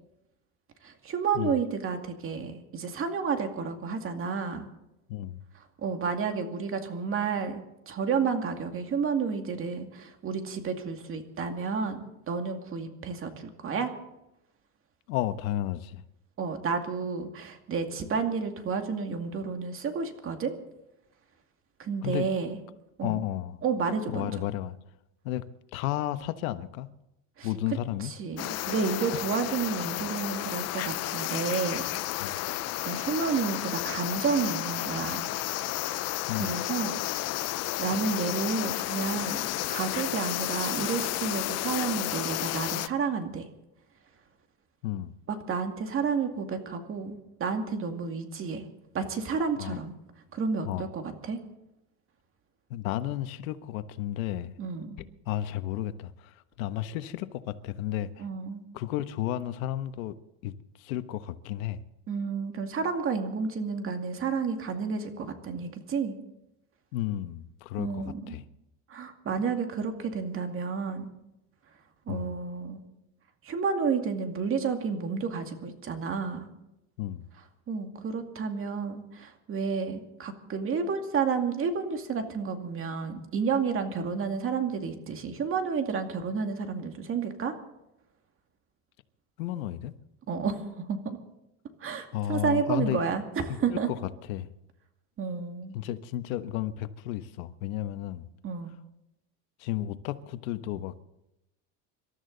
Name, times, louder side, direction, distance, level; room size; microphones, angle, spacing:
voice 1, 0.8-4.7 5.8-13.9 16.4-20.5 21.8-22.6 23.0-23.2 23.6-24.3 27.4-27.5 28.2-31.8 32.2-32.5 32.9-35.3 35.9-36.0 36.4-37.0 37.5-43.5 45.3-48.7 48.9-49.9 50.3-51.4 54.6-55.0 58.2-58.6 62.1-66.1 67.8-68.4 68.9-71.1 72.1-72.8 73.4-76.5 77.7-87.5 90.3-91.2 91.8-93.9 95.2-95.7 98.4-98.8, right 5 dB, 30° right, 2.3 m, -31 dB
voice 2, 5.1-5.4 15.1-16.0 22.0-22.3 23.0-23.6 24.1-24.8 25.2-25.4 25.7-26.9 27.4-28.1 32.2-32.4 36.3-36.6 44.8-45.1 49.6-49.8 50.6-50.9 52.7-54.6 55.3-58.3 58.7-60.1 60.4-61.8 66.9-68.4 72.1-72.3 77.0-77.3 89.4-89.9 92.1-93.0 93.5-94.0 94.3-94.5 95.7-98.3 99.6-100.9, left 13 dB, 90° left, 1.2 m, -33 dB
sound 1, 28.4-42.9, left 16 dB, 40° left, 0.5 m, -32 dB
26.0 x 13.0 x 4.0 m
supercardioid pair, 135°, 40 cm